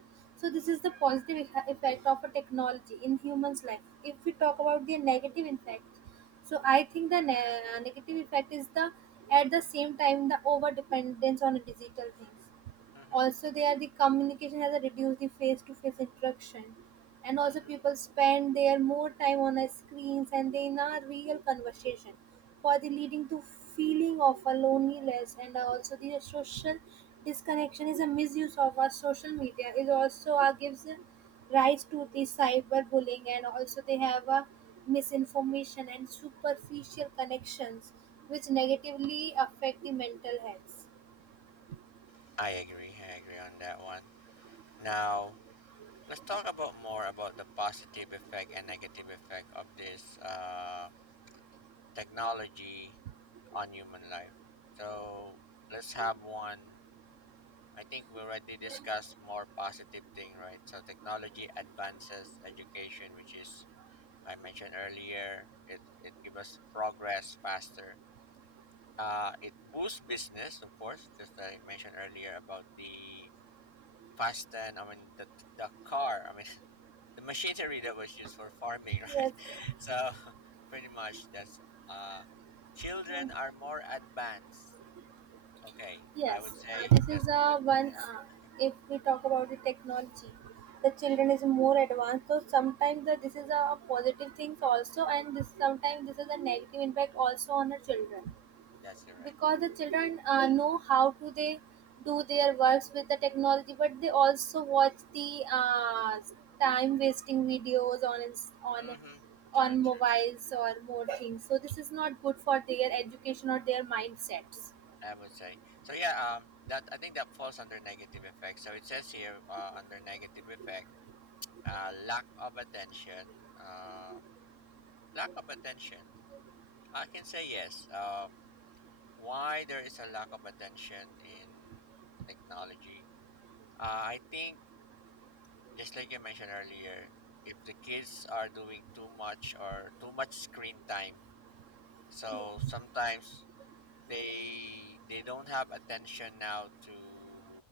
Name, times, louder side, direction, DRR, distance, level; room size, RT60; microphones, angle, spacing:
voice 1, 0.4-2.2 2.5-3.8 4.0-4.1 4.4-5.8 6.5-8.9 9.3-11.6 12.0-12.1 13.1-15.6 15.8-16.6 17.2-22.0 22.6-23.4 23.8-26.8 27.3-31.0 31.5-34.4 34.9-36.1 36.4-37.8 38.3-40.5 56.0-56.1 58.7-58.8 79.1-79.3 83.1-83.3 86.2-86.4 86.7-88.2 88.6-90.1 90.8-98.2 99.4-101.6 102.1-106.2 106.6-108.3 108.6-109.0 109.5-111.6 111.9-114.4 142.3-142.7, right 10 dB, 90° right, 1.2 m, -30 dB
voice 2, 42.4-44.1 44.4-45.4 46.1-50.9 51.9-52.9 53.5-54.3 54.8-55.4 55.7-56.8 57.7-63.6 64.2-68.0 69.0-73.3 74.2-75.3 75.6-76.6 77.2-80.3 80.7-81.6 81.9-82.2 82.8-84.6 85.6-87.2 87.8-88.0 98.8-99.3 108.8-109.2 109.5-109.8 115.0-120.8 121.6-124.2 125.1-126.0 126.9-128.3 129.2-131.8 132.5-133.0 133.8-134.6 135.7-137.1 137.5-141.2 142.1-143.4 144.1-147.6, left 1 dB, 25° left, 4.1 m, -40 dB
open air
omnidirectional pair, 1.3 m